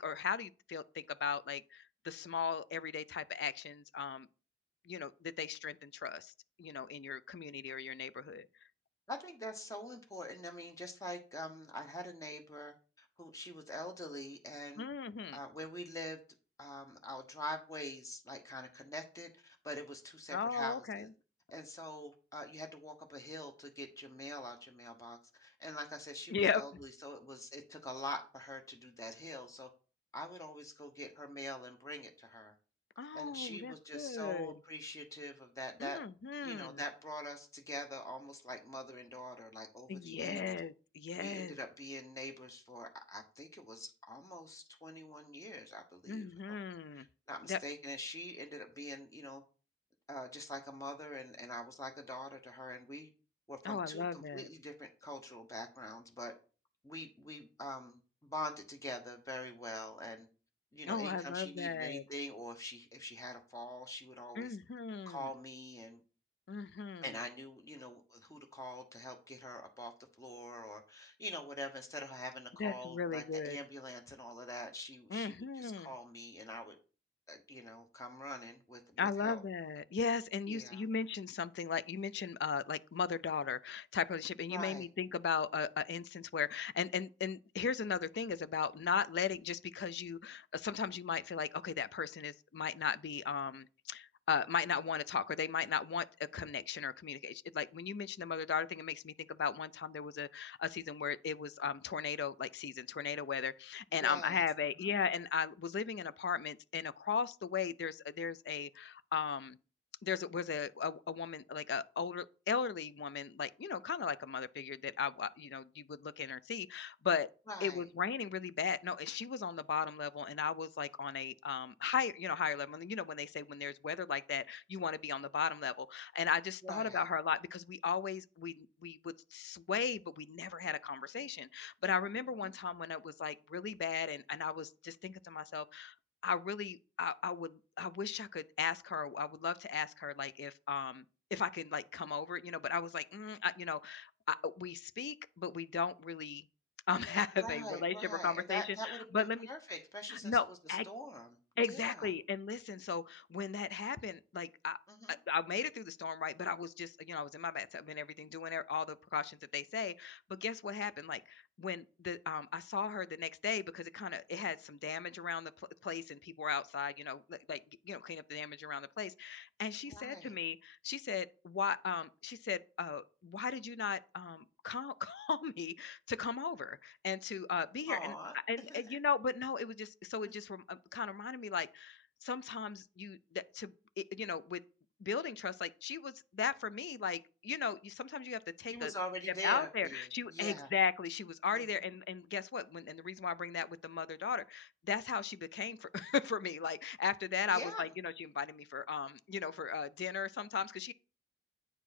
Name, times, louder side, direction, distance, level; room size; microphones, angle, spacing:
voice 1, 0.0-4.3 4.9-6.3 6.6-8.5 14.8-15.4 20.3-21.1 26.3-26.6 33.0-34.5 35.8-36.8 39.9-41.6 46.1-47.1 47.5-47.6 53.6-54.5 60.9-62.0 64.4-65.3 66.5-67.1 72.6-73.6 75.1-75.9 79.0-109.6 110.0-117.3 117.6-135.9 136.2-141.0 141.3-146.4 146.9-149.5 150.1-150.9 151.6-154.8 155.1-165.5 165.8-167.6 167.8-178.1 178.5-184.6 185.0-188.9 189.4-200.9, left 6 dB, 75° left, 0.4 m, -37 dB
voice 2, 9.1-14.9 15.3-16.2 16.6-21.1 21.5-29.7 30.1-32.5 33.1-36.0 36.4-40.6 41.1-46.6 46.9-49.4 50.1-53.1 53.5-56.3 56.8-60.3 60.7-64.6 65.1-66.0 67.0-69.9 70.2-76.8 77.3-79.4 80.5-80.8 84.5-84.9 103.9-104.4 104.8-104.9 117.5-117.8 126.6-127.0 132.4-132.5 147.4-151.3 151.6-152.1 154.9-155.2 169.9-170.3 177.9-178.4 178.7-179.0 188.7-190.7 191.5-191.6 197.5-197.8, left 1 dB, 20° left, 1.0 m, -45 dB
8.9 x 4.6 x 4.2 m
head